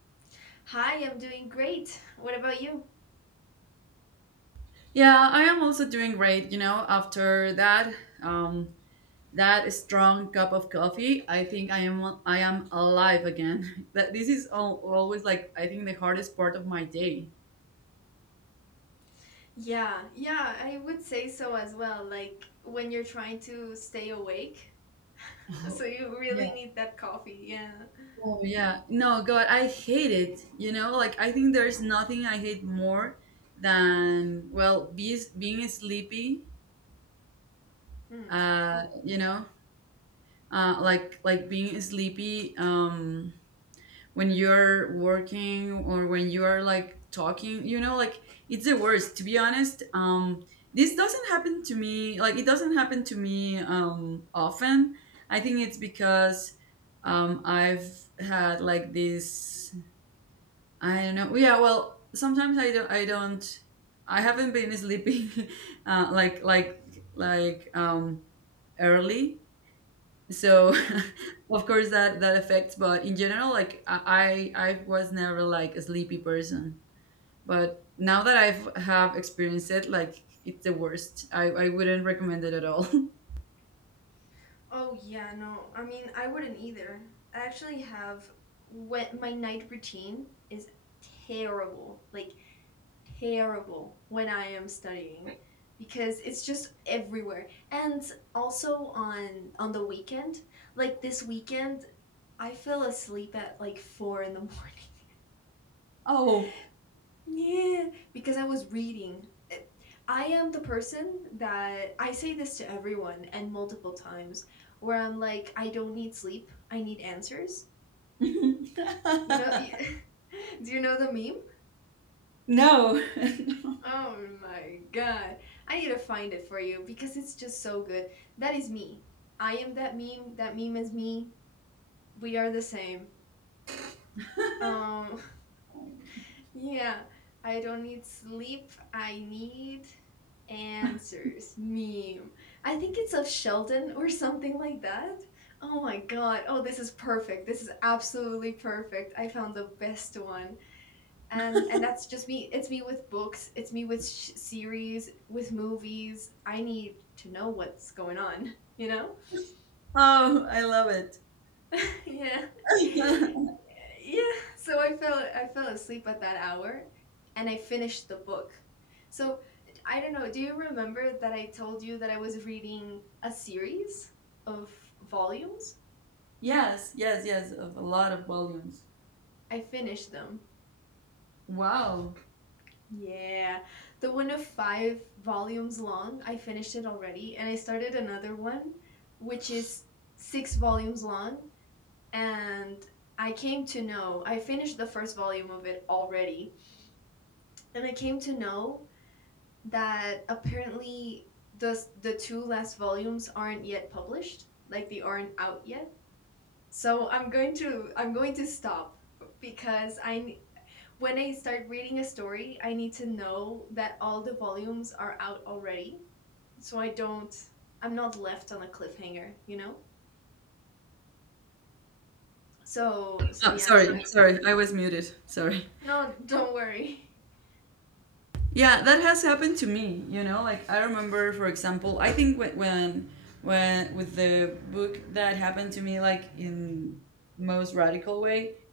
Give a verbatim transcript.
Hi, I'm doing great. What about you? Yeah, I am also doing great. You know, after that, um, that strong cup of coffee, I think I am I am alive again. That this is al- always like I think the hardest part of my day. Yeah, yeah, I would say so as well. Like when you're trying to stay awake, so you really Yeah. need that coffee. Yeah. Oh yeah. No, God, I hate it. You know, like I think there's nothing I hate more than well, be, being sleepy. Mm. Uh, you know, uh, like like being sleepy. Um, when you're working or when you are like talking, you know, like it's the worst, to be honest. Um this doesn't happen to me, like it doesn't happen to me um often. I think it's because um I've had like this, I don't know. Yeah, well, sometimes I don't. I don't. I haven't been sleeping, uh, like like like um, early. So, of course that that affects. But in general, like I I I was never like a sleepy person. But now that I've have experienced it, like it's the worst. I I wouldn't recommend it at all. Oh yeah, no. I mean, I wouldn't either. I actually have when my night routine is terrible. Like terrible when I am studying because it's just everywhere. And also on on the weekend, like this weekend, I fell asleep at like four in the morning. Oh, Yeah, because I was reading. I am the person that I say this to everyone and multiple times where I'm like, I don't need sleep, I need answers. You know, do you know the meme? no. Oh my god. I need to find it for you because it's just so good. That is me. I am that meme. That meme is me. We are the same. Um, yeah. I don't need sleep. I need answers. Meme. I think it's of Sheldon or something like that. Oh my god. Oh, this is perfect. This is absolutely perfect. I found the best one. and and that's just me. It's me with books, it's me with sh- series, with movies. I need to know what's going on, you know. Oh, I love it. Yeah. Yeah, so i fell i fell asleep at that hour and I finished the book. So I don't know, do you remember that I told you that I was reading a series of volumes? Yes, yes, yes, of a lot of volumes. I finished them. Wow. Yeah, the one of five volumes long, I finished it already, and I started another one, which is six volumes long. And I came to know, I finished the first volume of it already, and I came to know that apparently the the two last volumes aren't yet published, like they aren't out yet. So I'm going to I'm going to stop because I when I start reading a story, I need to know that all the volumes are out already, so I don't I'm not left on a cliffhanger, you know? So so Oh, yeah, sorry, so sorry, I was muted. Sorry. no, don't worry. Yeah, that has happened to me. You know, like I remember, for example, I think when when when with the book that happened to me, like in most radical way.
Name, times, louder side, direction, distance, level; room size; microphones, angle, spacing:
voice 1, 0.3-2.9 19.2-24.7 25.2-28.2 38.1-38.4 70.7-70.9 84.4-88.3 88.7-90.7 91.0-92.5 93.2-95.3 95.8-101.9 102.4-104.9 106.4-106.6 107.3-116.4 116.7-117.6 119.3-120.0 120.3-121.5 123.8-129.0 129.4-131.3 132.1-133.1 134.6-135.3 136.1-138.7 138.9-140.0 140.5-150.9 151.3-156.9 157.2-158.5 158.8-159.5 161.7-163.3 163.7-166.8 167.4-168.6 169.1-169.5 169.8-174.1 174.5-175.7 179.5-180.4 182.9-188.8 189.2-189.8 190.2-191.4 192.1-192.8 193.2-196.9 197.7-198.8 199.6-201.2 201.5-204.4 204.7-205.9 206.7-208.9 209.4-210.4 210.7-216.0 216.6-217.4 217.8-219.8 222.7-224.0 225.8-227.1, left 2 dB, 45° left, 0.8 m, -34 dB
voice 2, 4.9-8.7 9.3-17.3 25.5-25.8 26.3-26.5 28.2-33.1 33.6-36.4 38.3-39.5 40.5-43.3 43.9-48.2 48.5-50.4 50.7-54.9 55.3-56.5 57.0-59.8 60.8-63.6 64.1-68.2 68.8-69.3 70.3-76.7 77.5-80.1 80.5-83.1 95.3-95.4 106.1-106.6 118.2-119.6 122.5-123.8 133.7-134.8 135.7-136.0 140.8-141.0 151.3-151.8 159.3-159.4 159.9-161.1 162.6-163.5 176.4-178.8 181.5-182.2 223.2-225.7 228.5-237.0 237.4-238.5, right 4 dB, 60° right, 0.4 m, -26 dB
3.7 x 2.0 x 2.7 m
head